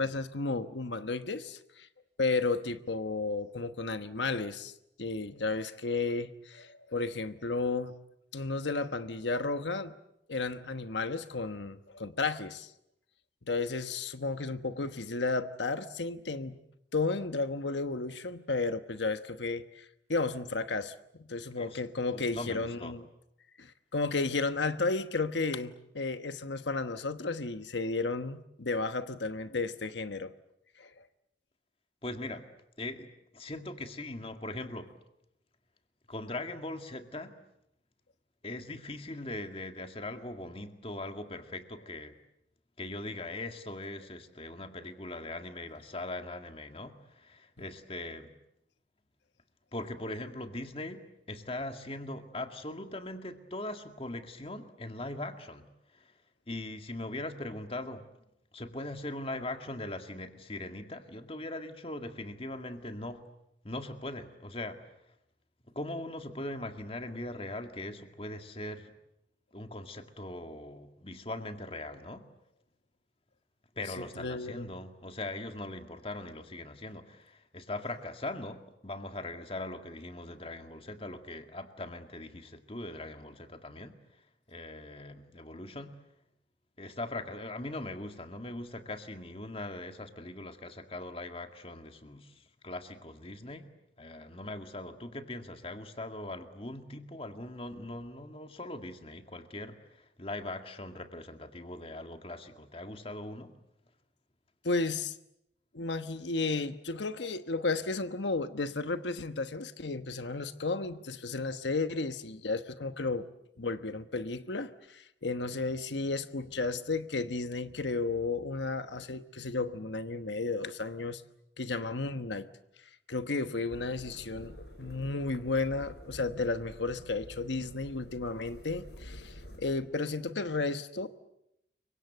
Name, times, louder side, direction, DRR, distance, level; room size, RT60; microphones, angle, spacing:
voice 1, 0.0-1.9 2.2-4.7 5.0-7.9 8.3-9.9 10.3-12.7 13.5-16.6 16.9-20.9 21.3-23.0 23.6-30.3 30.8-31.0 74.2-74.7 104.6-105.2 105.7-113.3 113.6-121.2 121.6-122.5 123.1-131.1, left 3 dB, 90° left, 10 dB, 1.2 m, -33 dB
voice 2, 22.1-23.0 32.0-32.4 32.8-34.9 36.1-37.4 38.4-42.2 42.8-48.3 49.7-56.1 56.5-58.0 58.5-63.3 63.6-64.9 65.7-68.9 69.5-72.3 73.8-84.0 84.5-86.0 86.8-93.7 94.0-103.5, left 2 dB, 30° left, 6 dB, 2.0 m, -40 dB
sound 1, 123.7-129.6, equal, 70° left, 6.5 m, -49 dB
30.0 x 24.0 x 8.0 m, 0.82 s
head